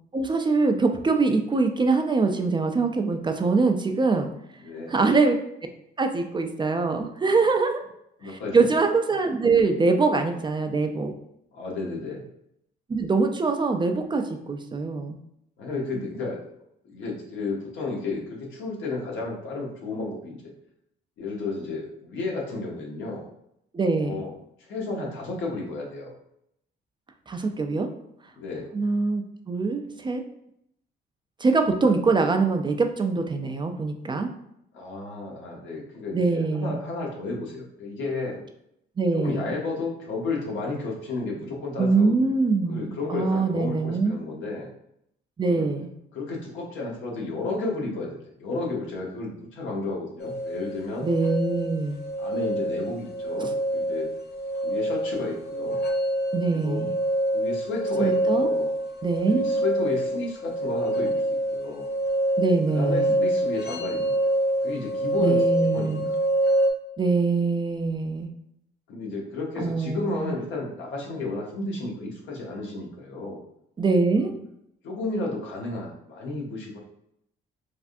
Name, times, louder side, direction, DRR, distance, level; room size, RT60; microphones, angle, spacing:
voice 1, 0.1-4.3 4.9-5.3 6.0-7.8 8.2-11.1 12.9-15.2 23.7-24.2 27.3-27.9 28.7-30.2 31.4-34.3 36.1-36.8 39.0-39.5 41.8-44.1 45.4-45.9 51.0-52.0 53.4-53.5 56.3-56.9 58.0-58.5 59.0-59.4 62.4-63.2 65.2-66.1 67.0-68.3 69.6-70.4 73.8-74.3, right 3 dB, 25° right, 5 dB, 0.3 m, -23 dB
voice 2, 4.6-4.9 8.2-8.7 11.5-12.2 15.6-16.4 16.8-20.4 21.2-23.3 24.0-24.3 24.7-26.1 28.4-28.7 34.7-38.4 39.1-42.3 42.7-44.7 45.4-45.7 46.1-51.1 52.2-54.1 54.6-55.8 56.5-56.9 57.3-58.7 59.3-61.2 61.5-61.9 62.7-66.1 68.9-73.4 74.1-74.3 74.8-76.8, left 3 dB, 75° left, -2 dB, 0.9 m, -32 dB
sound 1, 50.2-66.7, right 1 dB, 55° left, 0.5 m, -26 dB
3.3 x 2.4 x 2.5 m, 0.76 s
cardioid pair, 90°, 20 cm